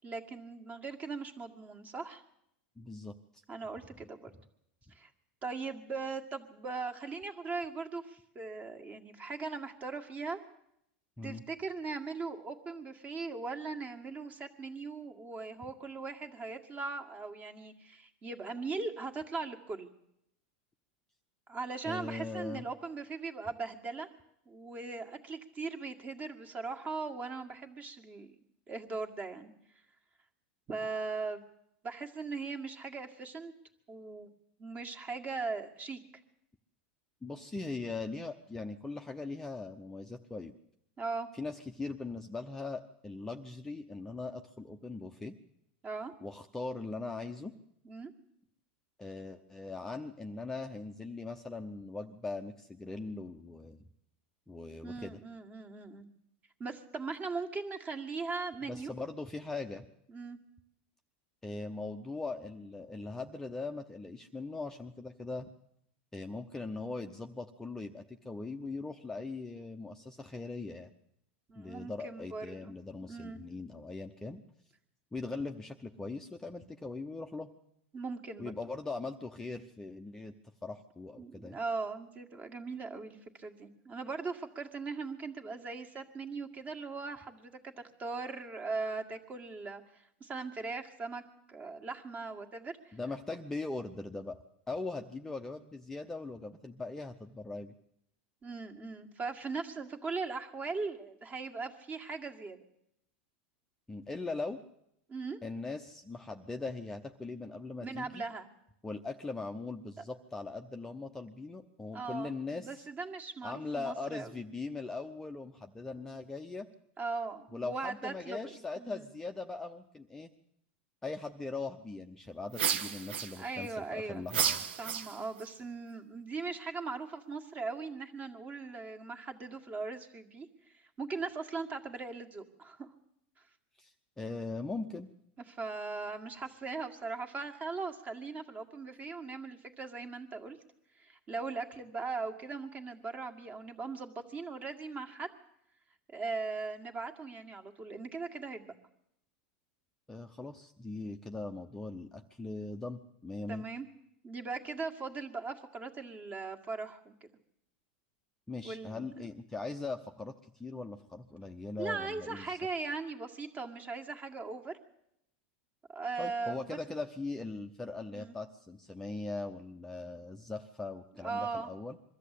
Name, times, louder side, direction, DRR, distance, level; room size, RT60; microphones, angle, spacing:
voice 1, 0.0-2.2 3.5-4.3 4.9-5.1 5.4-10.4 11.2-19.9 21.5-24.1 24.5-28.4 28.7-29.5 30.7-31.4 31.8-33.5 33.9-34.3 34.6-36.0 41.0-41.3 45.8-46.1 47.8-48.1 54.8-56.1 56.6-58.9 60.1-60.4 71.5-72.7 73.0-73.4 77.9-78.5 81.2-91.2 91.5-92.9 98.4-102.6 105.1-105.4 107.8-108.5 111.9-112.3 112.6-114.3 117.0-119.1 123.3-124.2 124.8-130.5 130.7-132.9 135.5-140.6 141.0-145.3 146.1-148.7 153.5-153.9 154.2-157.1 158.6-159.2 161.8-164.7 165.9-166.8 168.1-168.4 171.2-171.7, right 4 dB, 25° right, 6 dB, 2.0 m, -39 dB
voice 2, 2.8-3.4 11.2-11.4 21.8-22.6 37.2-40.5 41.3-45.3 46.2-47.5 49.0-53.9 54.5-55.2 58.7-59.9 61.4-65.5 66.1-70.9 71.6-74.4 75.1-77.5 78.4-80.3 80.6-81.6 92.9-94.4 94.7-97.7 103.9-104.6 105.4-108.2 108.8-112.9 113.4-116.7 117.5-120.3 121.0-124.7 133.8-135.1 150.1-153.6 158.5-162.6 166.2-172.0, left 3 dB, 10° left, 4 dB, 0.8 m, -40 dB
sound 1, 122.5-123.7 124.3-125.5, right 8 dB, 90° right, 1.3 m, -32 dB
22.5 x 13.5 x 8.4 m, 0.78 s
supercardioid pair, 135°, 6 cm